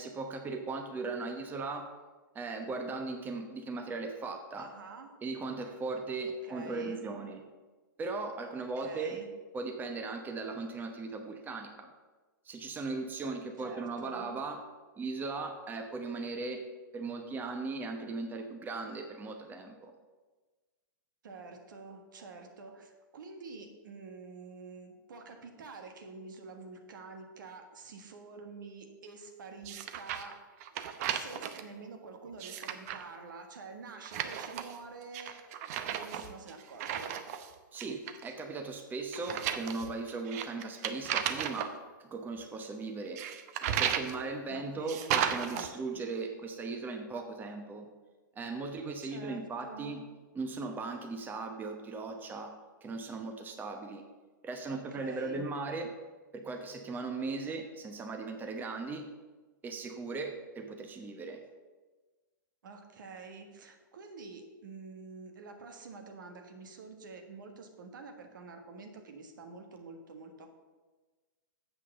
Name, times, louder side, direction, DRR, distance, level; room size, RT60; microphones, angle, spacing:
voice 1, 0.0-1.9 2.3-4.7 5.2-7.4 8.0-9.2 9.5-11.9 12.4-14.6 15.0-16.6 16.9-19.9 37.7-41.7 42.0-43.2 43.6-47.9 48.4-50.0 50.3-52.5 52.8-54.0 54.4-55.9 56.3-59.1 59.6-61.4, right 3 dB, 15° right, 4 dB, 0.9 m, -38 dB
voice 2, 4.6-5.1 6.4-7.0 8.8-9.3 13.6-14.3 21.2-30.4 31.1-35.3 35.9-37.2 44.5-45.7 49.0-50.0 54.7-55.4 62.6-70.6, right 4 dB, 65° right, 4 dB, 1.6 m, -48 dB
sound 1, 29.6-30.3 30.6-31.6 32.3-33.0 34.0-34.8 35.1-37.5 37.8-38.3 39.1-41.7 43.2-44.2 44.9-45.7, right 9 dB, 50° right, 0.8 m, -34 dB
7.7 x 6.3 x 6.7 m, 1.3 s
figure-of-eight pair, 110°, 11 cm